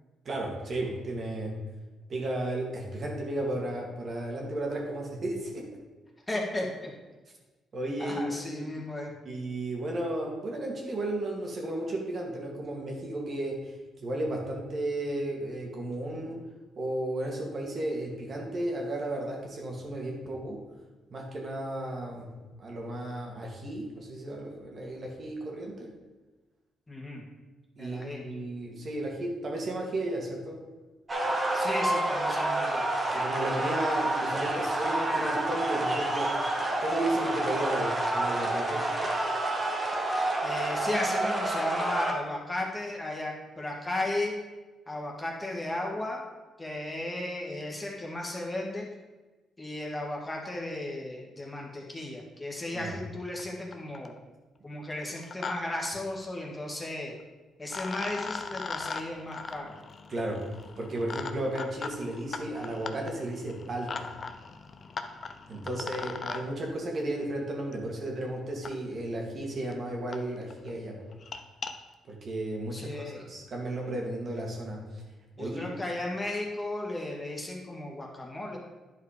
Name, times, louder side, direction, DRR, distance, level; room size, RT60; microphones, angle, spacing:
voice 1, 0.3-1.6 2.1-5.7 7.7-8.7 9.3-13.8 14.0-16.4 16.8-20.6 21.1-22.3 22.6-25.9 27.8-30.6 33.1-36.4 36.8-38.9 52.7-52.9 60.1-60.5 60.8-64.1 65.5-71.0 72.0-75.0 75.4-75.6, right 1 dB, 45° right, 0 dB, 2.0 m, -34 dB
voice 2, 6.3-6.9 8.0-9.1 26.9-27.2 27.8-28.2 31.5-32.8 40.4-44.4 44.9-46.2 46.6-48.9 49.6-54.1 54.6-57.1 57.6-59.7 65.7-65.9 72.7-73.2 75.4-78.6, left 1 dB, 15° left, -1 dB, 1.9 m, -35 dB
sound 1, 31.1-42.1, right 2 dB, 25° right, 1.6 m, -29 dB
sound 2, 53.4-53.5 53.7-54.2 55.0-55.5 55.8-55.9 57.2-57.3 57.7-66.4 67.7-67.8 68.6-68.7 69.4-69.5 69.7-69.8 70.1-70.2 70.5-70.7 71.1-71.7, left 5 dB, 45° left, 0.7 m, -39 dB
10.0 x 4.9 x 5.0 m, 1.2 s
cardioid pair, 90°, 0 cm